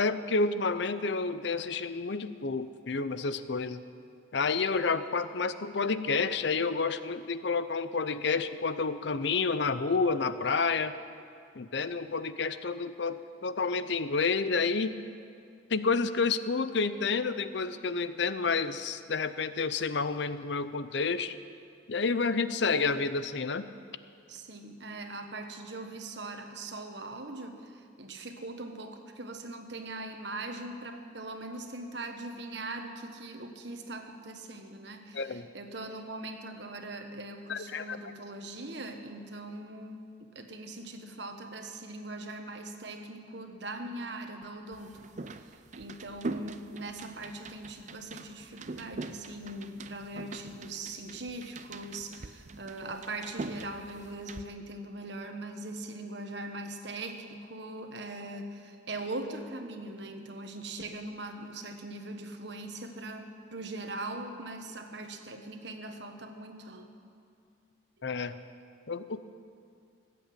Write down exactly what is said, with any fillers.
É porque ultimamente eu tenho assistido muito pouco filme, essas coisas. Aí eu já parto mais pro podcast, aí eu gosto muito de colocar um podcast enquanto eu caminho na rua, na praia, entende? Um podcast todo, todo- totalmente em inglês, aí tem coisas que eu escuto, que eu entendo, tem coisas que eu não entendo, mas de repente eu sei mais ou menos como é o contexto. E aí a gente segue a vida assim, né? Sim, é, a partir de ouvir só, só o áudio dificulta um pouco porque você não tem a imagem para pelo menos tentar adivinhar o que, que- o que está acontecendo, né? Eu estou no momento agora, é, eu curso odontologia, então eu tenho sentido falta desse linguajar mais técnico da minha área, da odonto. Então, nessa parte eu tenho tido bastante dificuldade, assim, para ler artigos científicos, ah, a parte geral do inglês eu já entendo melhor, mas esse linguajar mais técnico é, é outro caminho, né? Então a gente chega numa, num certo nível de fluência para o geral, mas a parte técnica ainda falta muito, né? É. Eu-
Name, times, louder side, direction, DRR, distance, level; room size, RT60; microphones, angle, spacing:
voice 1, 0.0-3.8 4.3-10.9 11.6-15.0 15.7-21.4 21.9-23.7 35.1-35.5 37.5-38.0 68.0-68.4 68.9-69.2, left 4 dB, 60° left, 12 dB, 0.6 m, -29 dB
voice 2, 24.3-45.1 45.5-66.9, right 2 dB, 60° right, 5 dB, 1.3 m, -41 dB
sound 1, 44.7-54.4, right 3 dB, 35° right, 0.5 m, -42 dB
19.5 x 8.4 x 8.6 m, 2.4 s
head